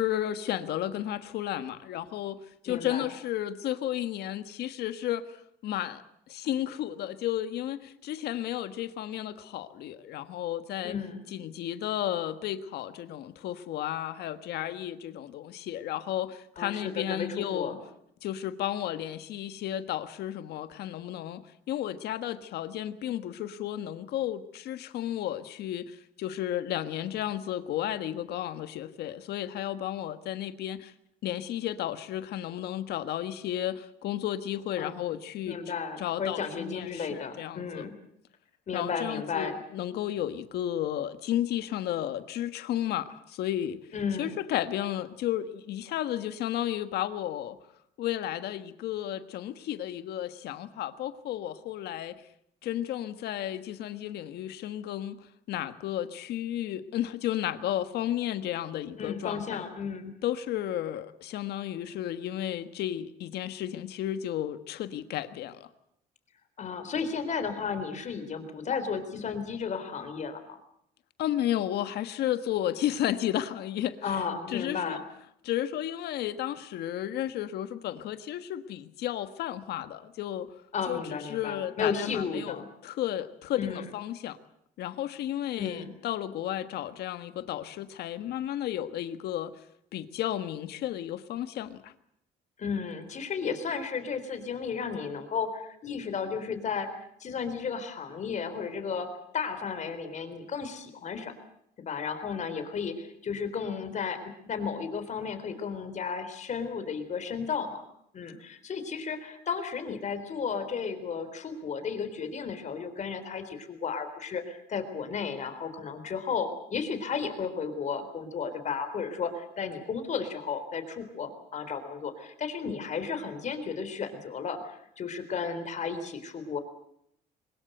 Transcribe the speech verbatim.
是选择了跟他出来嘛，然后就真的明白。是最后一年其实是蛮辛苦的，就因为之前没有这方面的考虑，然后在嗯。紧急的备考这种托福啊，还有 GRE 这种东西，然后他啊，那是的，准备边又出国。就是帮我联系一些导师什么，看能不能因为我家的条件并不是说能够支撑我去就是两年这样子国外的一个高昂的学费，所以他要帮我在那边联系一些导师，看能不能找到一些工作机会，然后我啊，去明白，找或者导师奖学金之类面试这的，样子。嗯。明白然后这样子明白。能够有一个经济上的支撑嘛，所以其实是嗯。改变了就是一下子就相当于把我未来的一个整体的一个想法，包括我后来真正在计算机领域深耕哪个区域嗯，就哪个方面这样的一个嗯，方状态，向，嗯。都是相当于是因为这一件事情，其实就彻底改变了。啊，所以现在的话，你是已经不再做计算机这个行业了吗？哦，没有，我还是做计算机的行业，啊，只是说明白。只是说因为当时认识的时候是本科，其实是比较泛化的，就啊，就只明白明白，是没有细打代码，没有入的。特特定的方嗯。向。然后是因为嗯。到了国外找这样的一个导师，才慢慢地有了一个比较明确的一个方向吧。嗯，其实也算是这次经历让你能够意识到，就是在计算机这个行业或者这个大范围里面，你更喜欢什么，对吧？然后呢，也可以就是更在在某一个方面可以更加深入地一个深造嘛。嗯，所以其实当时你在做这个出国的一个决定的时候，就跟着他一起出国，而不是在国内，然后可能之后也许他也会回国工作，对吧？或者说在你工作的时候再出国，啊，找工作，但是你还是很坚决地选择了，就是跟他一起出国。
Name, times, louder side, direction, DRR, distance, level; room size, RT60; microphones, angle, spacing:
voice 1, 0.0-2.4 2.6-5.4 5.6-6.0 6.3-10.9 11.3-17.8 18.2-30.9 31.2-35.6 36.0-37.9 38.7-43.8 44.2-47.6 48.0-52.1 52.6-55.2 55.5-59.6 60.2-65.7 71.2-74.2 74.5-75.0 75.4-80.5 80.9-84.4 84.8-89.5 89.9-91.9, left 12 dB, 75° left, 11 dB, 1.5 m, -33 dB
voice 2, 2.7-3.1 10.8-11.2 16.6-17.8 34.8-34.9 35.5-37.9 38.7-39.6 43.9-44.4 59.0-60.1 66.6-70.6 74.0-75.0 80.7-82.7 83.6-83.8 85.6-85.9 92.6-96.9 97.2-99.1 99.3-101.3 101.8-104.2 104.5-107.8 108.1-126.6, left 6 dB, 45° left, 9 dB, 3.8 m, -33 dB
22.5 x 20.5 x 7.9 m, 0.72 s
cardioid pair, 110°, 17 cm